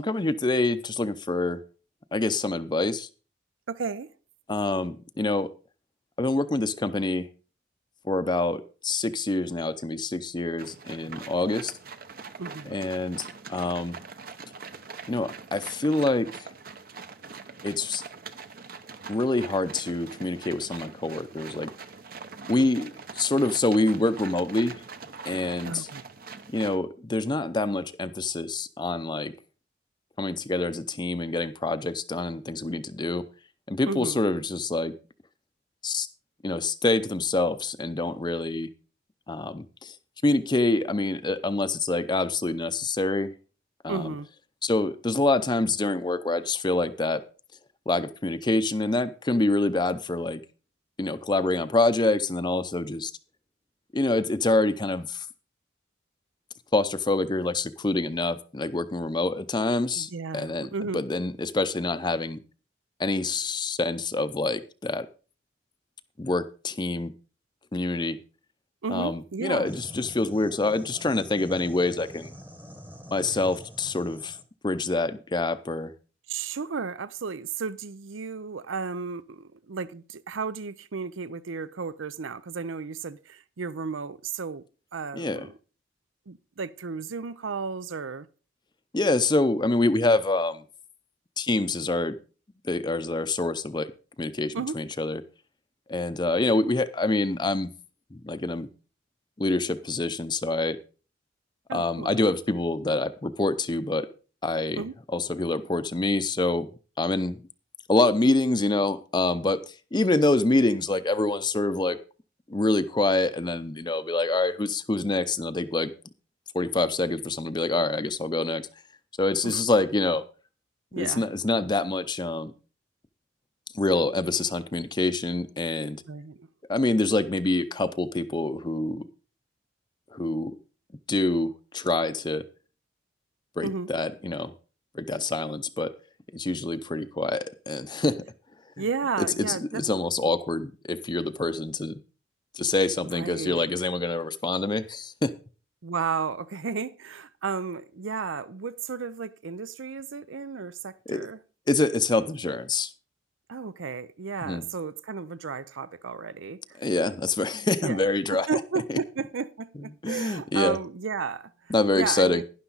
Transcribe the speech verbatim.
I'm coming here today just looking for, I guess, some advice. Okay. Um, you know, I've been working with this company for about six years now. It's gonna be six years in August, Mhm. and um, you know, I feel like it's really hard to communicate with some of my coworkers. Like we sort of, so we work remotely, and Okay. you know, there's not that much emphasis on like coming together as a team and getting projects done and things that we need to do. And people Mhm. sort of just like, s- you know, stay to themselves and don't really um, communicate. I mean, uh, unless it's like absolutely necessary. Um, Mhm. so there's a lot of times during work where I just feel like that lack of communication, and that can be really bad for like, you know, collaborating on projects, and then also just, you know, it's it's already kind of claustrophobic or like secluding enough, like working remote at times, Yeah. and then but Mhm. then especially not having any sense of like that work team community. Mhm. Um, you know, Yeah. it just just feels weird. So I'm just trying to think of any ways I can myself to sort of bridge that gap or Sure, absolutely. So do you um like d- how do you communicate with your coworkers now? Because I know you said you're remote. So yeah. um like through Zoom calls or Yeah, so I mean we, we have um Teams as our big as our source of like communication Mhm. between each other. And uh, you know, we, we ha- I mean, I'm like in a leadership position, so I Oh, um, I cool. do have people that I report to, but I Mhm. also have people that report to me. So I'm in a lot of meetings, you know. Um, but even in those meetings, like everyone's sort of like really quiet, and then you know, be like, all right, who's who's next? And it'll take like forty-five seconds for someone to be like, all right, I guess I'll go next. So it's it's just like you know, it's Yeah. not it's not that much um, real emphasis on communication. And Right. I mean, there's like maybe a couple people who who do try to break Mhm. that, you know, break that silence, but it's usually pretty quiet, and Yeah, it's it's yeah, it's definitely. almost awkward if you're the person to to say something because you're Right. like, is anyone going to respond to me? Wow, okay. Um, yeah, what sort of like industry is it in or it, sector? it's a, it's health insurance. Oh, okay. Yeah, Mhm. so it's kind of a dry topic already. Yeah, that's very Yeah. very dry. Yeah, Um, yeah. not very Yeah, I mean, exciting.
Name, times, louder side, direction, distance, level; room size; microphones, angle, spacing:
voice 1, 0.0-1.6 2.1-3.1 4.5-5.5 6.2-7.3 8.0-11.7 12.7-14.0 15.1-16.5 17.6-18.0 19.1-21.7 22.5-24.8 25.3-25.9 26.5-29.3 30.2-33.3 33.7-34.9 35.8-36.1 36.4-38.7 39.3-40.0 40.2-43.3 43.8-44.1 44.6-47.2 47.9-50.4 51.0-53.1 53.9-55.3 56.7-62.4 63.0-65.1 66.2-67.1 67.7-68.2 68.9-72.3 73.1-74.4 74.6-75.9 85.1-85.5 88.9-90.6 91.4-92.1 92.6-93.9 94.2-95.2 95.9-97.7 98.1-98.7 99.4-100.8 101.7-104.1 104.4-104.8 105.1-106.7 107.0-107.4 107.9-112.0 112.5-115.9 116.5-118.6 119.2-120.2 121.0-122.5 123.7-126.0 126.7-129.1 130.1-130.6 131.1-132.4 133.6-134.5 134.9-135.9 136.3-138.2 139.2-142.0 142.6-145.3 151.1-151.2 151.7-152.9 154.4-154.6 156.8-158.6 158.9-159.0 160.0-160.8 161.7-162.4, left 2 dB, 25° left, 0.6 m, -26 dB
voice 2, 3.7-4.1 12.4-12.8 25.6-26.0 33.9-34.2 43.9-44.3 60.0-61.0 68.8-69.7 76.3-84.6 84.9-85.5 86.3-88.3 94.5-94.8 101.7-102.1 104.8-104.9 119.4-119.6 120.9-121.2 126.1-126.5 133.6-133.9 138.8-139.8 143.1-143.6 145.8-151.4 153.5-156.8 157.8-158.0 158.3-162.4, right 5 dB, 85° right, 0.6 m, -33 dB
sound 1, 10.6-26.8, right 5 dB, 50° right, 0.8 m, -43 dB
sound 2, 69.7-74.5, equal, 10° right, 1.0 m, -45 dB
11.5 x 10.5 x 4.0 m
head